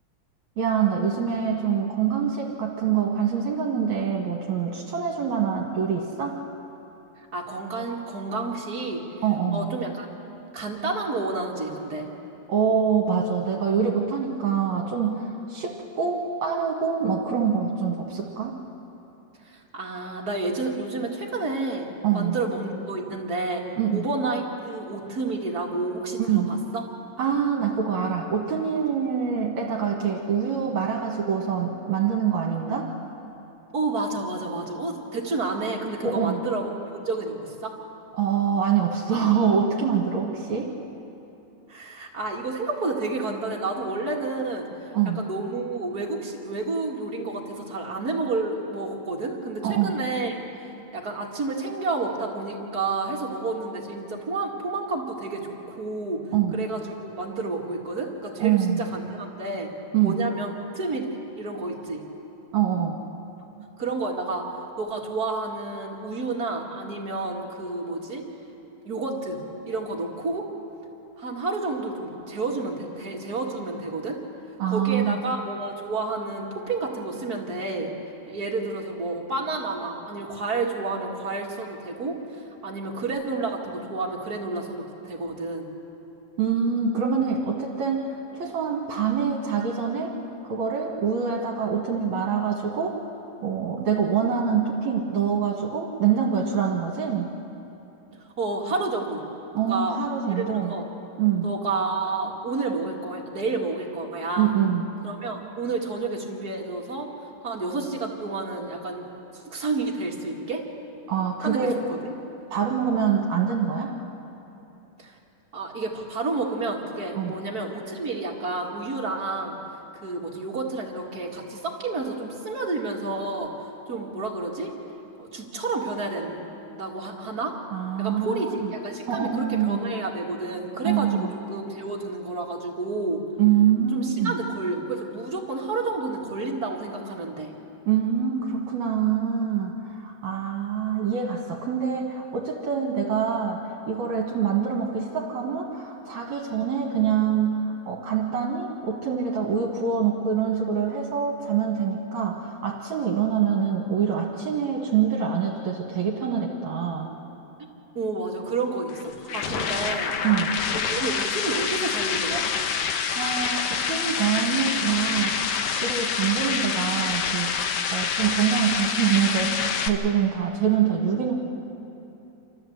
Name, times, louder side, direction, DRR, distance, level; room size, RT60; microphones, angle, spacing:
voice 1, 0.6-6.4 9.2-9.8 12.5-18.6 22.0-22.4 23.8-24.1 26.2-26.5 27.2-32.9 36.0-36.4 38.2-40.7 44.9-45.2 49.6-49.9 56.3-56.6 58.4-58.8 59.9-60.2 62.5-62.9 74.6-75.2 86.4-90.1 90.4-93.0 93.4-97.3 99.5-100.7 101.2-101.5 104.4-104.9 111.1-111.8 112.5-113.9 117.1-117.3 127.7-128.7 129.1-129.8 130.8-131.3 133.4-134.3 137.9-143.6 143.9-157.1 160.2-160.6 163.2-171.3, right 7 dB, 65° right, -2 dB, 2.8 m, -25 dB
voice 2, 7.2-9.0 9.5-10.1 10.5-12.1 19.4-21.9 22.1-23.6 23.9-26.8 33.7-37.7 41.7-44.7 45.2-50.4 50.9-56.2 56.5-59.7 60.0-61.1 61.4-62.0 63.8-64.5 64.8-68.2 68.8-70.5 71.2-74.2 74.7-77.9 78.3-85.7 98.4-99.2 99.7-100.0 100.3-100.8 101.4-104.5 105.0-107.1 107.4-109.0 109.3-110.6 111.4-112.1 115.0-115.2 115.5-119.5 119.9-124.7 125.2-127.5 128.0-133.2 133.9-137.5 157.9-160.1 160.7-162.4, right 3 dB, 35° right, -1 dB, 1.9 m, -30 dB
sound 1, 158.9-169.9, left 6 dB, 70° left, 1.5 m, -27 dB
28.5 x 13.5 x 7.9 m, 2.9 s
omnidirectional pair, 4.0 m